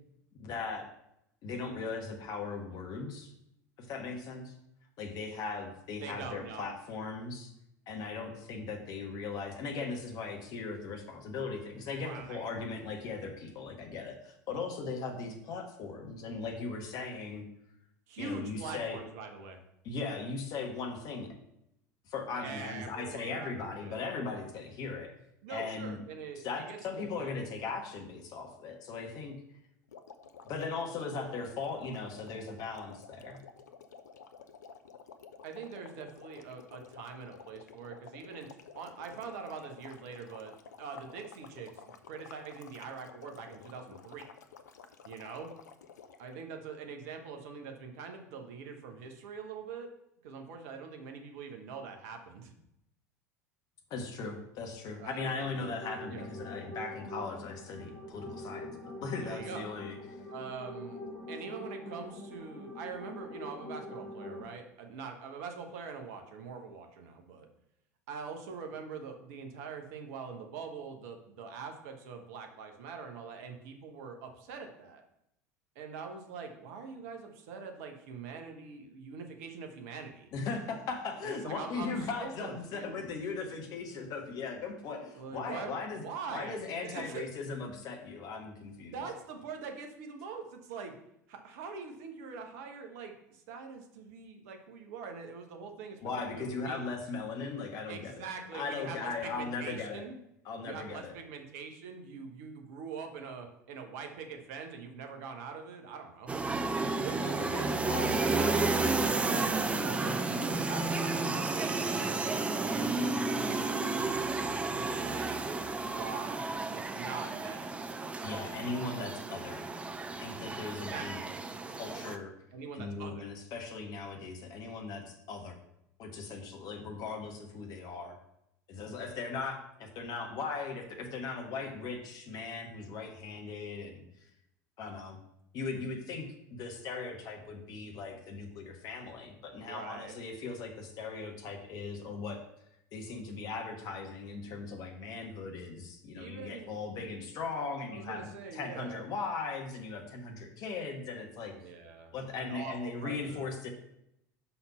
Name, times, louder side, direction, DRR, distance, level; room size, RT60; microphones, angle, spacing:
voice 1, 0.3-0.9 1.4-3.3 3.8-4.5 5.0-7.5 7.9-17.5 18.2-19.0 19.8-21.4 22.1-25.1 25.5-26.0 26.4-29.4 30.4-33.4 53.9-58.7 59.0-60.0 80.3-86.1 86.3-89.0 96.0-98.2 98.5-100.0 100.4-101.1 107.1-108.7 118.2-119.6 120.2-121.2 121.8-122.3 122.7-125.5 126.0-128.2 128.7-134.0 134.8-135.2 135.5-136.3 136.5-142.4 142.9-151.5 152.1-153.7, left 4 dB, 45° left, 3 dB, 1.2 m, -38 dB
voice 2, 6.0-6.7 11.9-12.5 18.1-19.6 22.4-24.1 25.4-27.5 35.4-38.5 38.7-44.3 45.0-45.5 46.2-49.9 50.2-52.5 55.0-55.8 56.1-56.3 59.2-59.6 60.3-61.0 61.3-67.5 68.1-75.0 75.7-80.3 81.2-83.2 85.1-87.3 88.9-91.0 91.3-96.9 97.9-100.2 100.6-106.3 107.0-107.7 108.3-109.0 109.4-114.1 114.7-118.2 120.7-121.3 122.5-123.3 139.5-140.1 146.2-146.8 147.9-149.0 151.6-152.7 153.0-153.5, right 5 dB, 55° right, 4 dB, 1.0 m, -44 dB
sound 1, 29.9-46.3, left 6 dB, 70° left, 0.5 m, -52 dB
sound 2, 55.2-64.4, left 1 dB, 20° left, 2.5 m, -44 dB
sound 3, 106.3-122.2, right 3 dB, 15° right, 0.4 m, -32 dB
5.6 x 4.2 x 5.6 m, 0.81 s
figure-of-eight pair, 75°, 9 cm